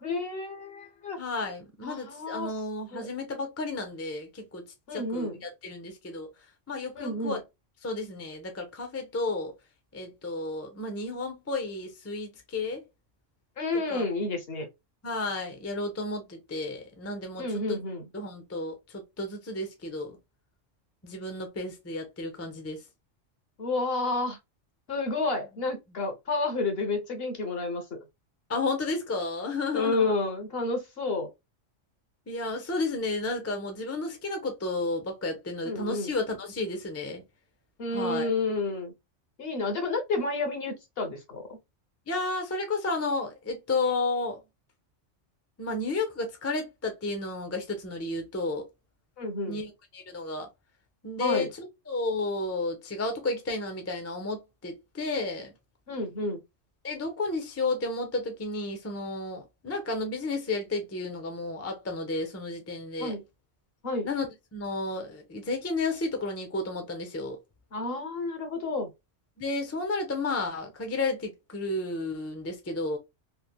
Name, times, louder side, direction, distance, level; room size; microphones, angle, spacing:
voice 1, 0.0-1.2 1.8-2.5 2.9-3.1 4.9-5.4 6.9-7.4 13.6-14.7 17.4-18.0 23.6-24.4 24.9-28.0 29.7-31.3 35.6-36.1 37.8-38.9 39.4-41.6 49.2-49.6 51.2-51.5 55.9-56.4 63.0-63.2 63.8-64.1 67.7-68.9, left 3 dB, 55° left, 0.9 m, -30 dB
voice 2, 1.2-6.3 6.7-7.4 7.8-9.5 9.9-12.8 13.9-14.0 15.0-17.8 18.1-20.2 21.0-22.8 28.5-30.1 32.3-37.2 37.9-38.3 42.1-44.4 45.6-48.7 49.5-50.5 51.0-55.5 56.8-63.1 64.0-64.3 64.5-67.4 69.4-73.0, left 3 dB, 20° left, 0.4 m, -32 dB
3.3 x 2.1 x 2.2 m
omnidirectional pair, 1.3 m